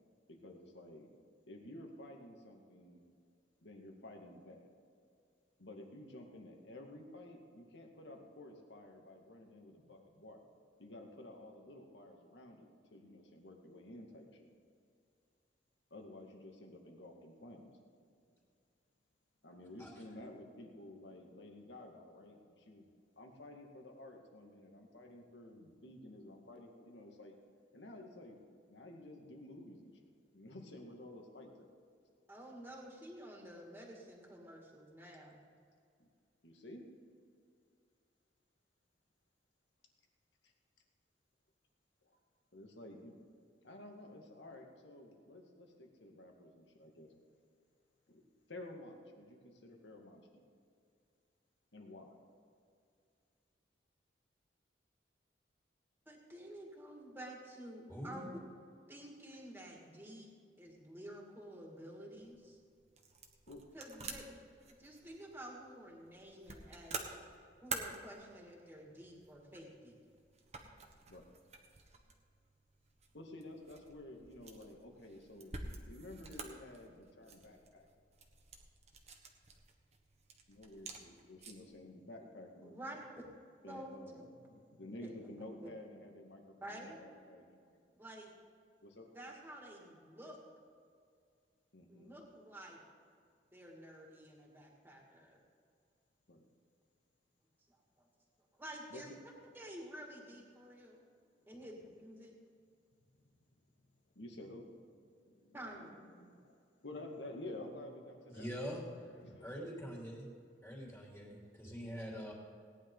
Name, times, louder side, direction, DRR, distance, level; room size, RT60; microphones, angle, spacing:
voice 1, 0.3-1.1 1.5-3.0 3.6-4.7 5.6-10.4 10.8-14.5 15.9-17.7 19.4-22.9 23.2-27.4 27.7-28.4 28.7-29.9 30.3-31.7 36.0-36.1 36.4-36.8 40.4-40.5 42.0-42.2 42.5-43.2 43.6-47.1 48.1-48.2 48.5-50.5 51.7-52.2 63.5-63.6 71.1-71.3 73.1-75.5 75.9-77.9 80.5-82.8 83.6-87.8 88.8-89.1 91.7-92.1 96.3-96.4 98.9-99.0 104.2-104.7 105.2-110.1, left 1 dB, 85° left, 2 dB, 2.0 m, -52 dB
voice 2, 32.3-35.5 56.1-58.4 58.9-60.3 60.6-62.6 63.7-64.4 64.8-67.0 67.6-70.0 82.6-83.0 83.7-83.9 85.0-85.1 86.6-87.0 87.9-88.4 89.1-90.4 91.9-92.8 93.5-95.4 97.7-98.1 98.6-99.1 99.5-101.1 101.5-102.3 105.5-105.9, right 1 dB, 10° right, -1 dB, 2.4 m, -50 dB
voice 3, 57.9-58.2 108.3-108.8 109.4-110.3 110.6-112.3, equal, 10° left, -4 dB, 3.3 m, -44 dB
sound 1, 62.2-81.8, right 4 dB, 40° right, 1.3 m, -50 dB
17.5 x 10.0 x 3.9 m, 2.3 s
head